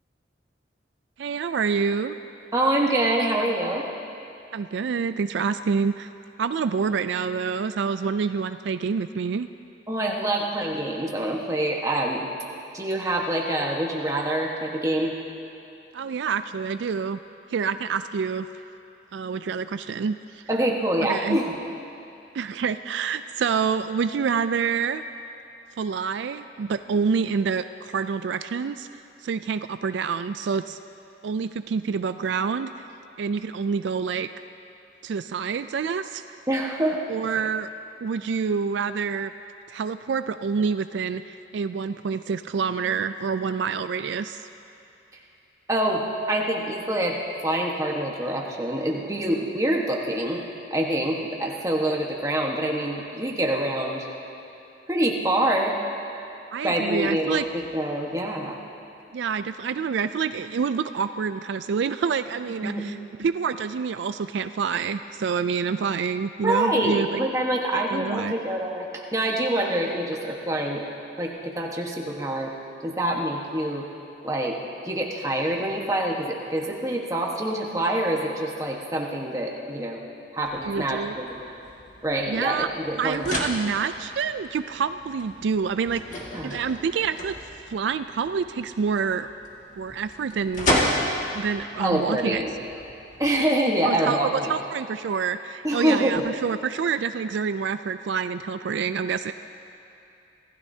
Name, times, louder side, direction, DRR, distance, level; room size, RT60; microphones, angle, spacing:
voice 1, 1.2-2.1 4.5-6.1 6.4-9.5 15.9-17.2 17.5-18.5 19.1-20.4 21.0-21.4 22.3-25.0 25.8-28.9 29.2-30.8 31.2-32.9 33.2-34.3 35.0-36.4 37.1-37.7 38.0-39.3 39.7-44.5 56.5-57.4 59.1-62.9 63.2-67.3 67.7-68.3 80.6-81.1 82.3-82.7 83.0-87.3 87.7-89.3 89.8-90.8 91.3-92.7 93.8-99.3, right 6 dB, 70° right, 11 dB, 0.3 m, -27 dB
voice 2, 2.5-3.9 9.9-12.3 12.7-15.1 20.5-21.5 36.5-37.0 45.7-47.2 47.4-50.4 50.7-54.1 54.9-55.8 56.6-58.6 62.6-62.9 66.4-70.8 71.2-72.5 72.8-73.9 74.2-74.6 74.8-80.0 80.3-81.3 82.0-83.8 86.3-86.5 91.8-92.5 93.2-94.5 95.6-96.2, right 1 dB, 15° right, -1 dB, 1.3 m, -26 dB
sound 1, 80.4-93.4, left 1 dB, 40° left, 1.9 m, -33 dB
26.0 x 15.5 x 2.8 m, 2.8 s
head